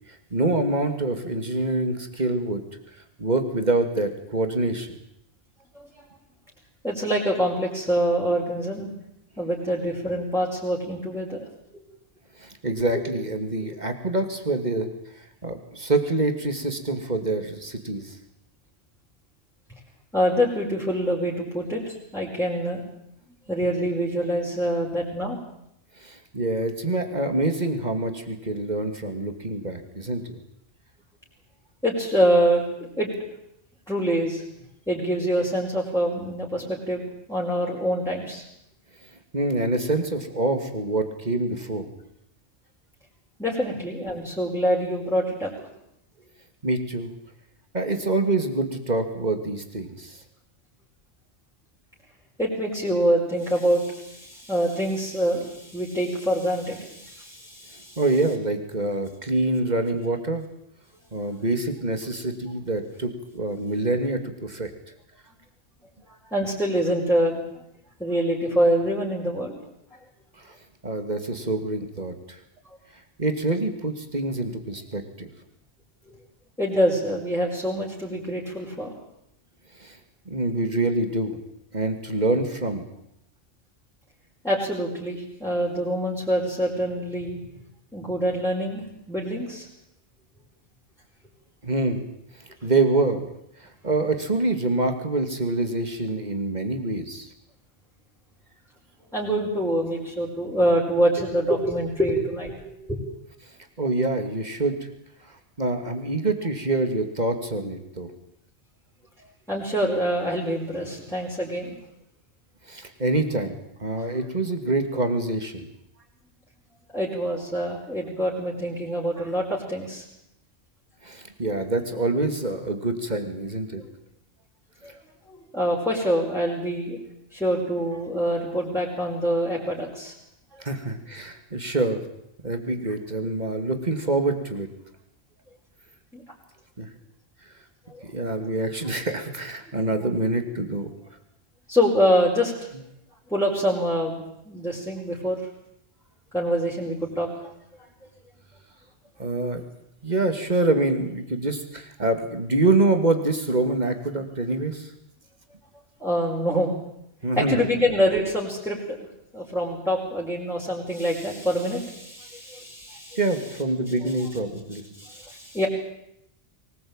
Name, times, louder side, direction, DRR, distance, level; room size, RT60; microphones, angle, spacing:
voice 1, 0.1-2.6 3.2-5.0 12.4-18.2 26.0-30.4 39.3-41.9 46.6-47.1 47.7-50.2 58.0-60.4 61.1-64.7 70.4-70.5 70.8-72.4 73.2-75.3 79.8-80.0 80.3-81.4 81.7-82.8 91.6-92.0 92.3-93.2 93.6-97.3 103.8-104.9 105.3-108.1 112.7-115.7 121.0-123.8 130.6-132.0 132.4-134.7 136.8-136.9 138.0-140.9 149.2-149.6 150.0-154.9 157.2-158.0 163.2-164.8, right 2 dB, 40° right, 7 dB, 2.8 m, -26 dB
voice 2, 6.8-8.9 9.4-11.4 11.7-11.8 13.6-13.8 20.1-22.8 23.5-25.4 31.8-32.6 33.0-33.1 33.9-34.4 34.9-37.0 37.3-38.4 43.4-45.7 52.4-58.0 66.1-67.4 68.0-69.6 76.1-76.2 76.6-78.9 84.4-87.4 87.9-89.7 99.1-103.0 109.5-111.8 114.0-114.1 116.9-120.0 124.8-124.9 125.3-127.0 127.3-130.1 136.1-136.2 137.9-138.0 141.7-142.7 143.3-145.4 146.3-147.5 156.0-156.7 157.4-159.1 159.3-163.2 165.0-165.7, equal, 5° left, -6 dB, 5.3 m, -25 dB
23.5 x 20.0 x 9.0 m, 0.79 s
omnidirectional pair, 1.1 m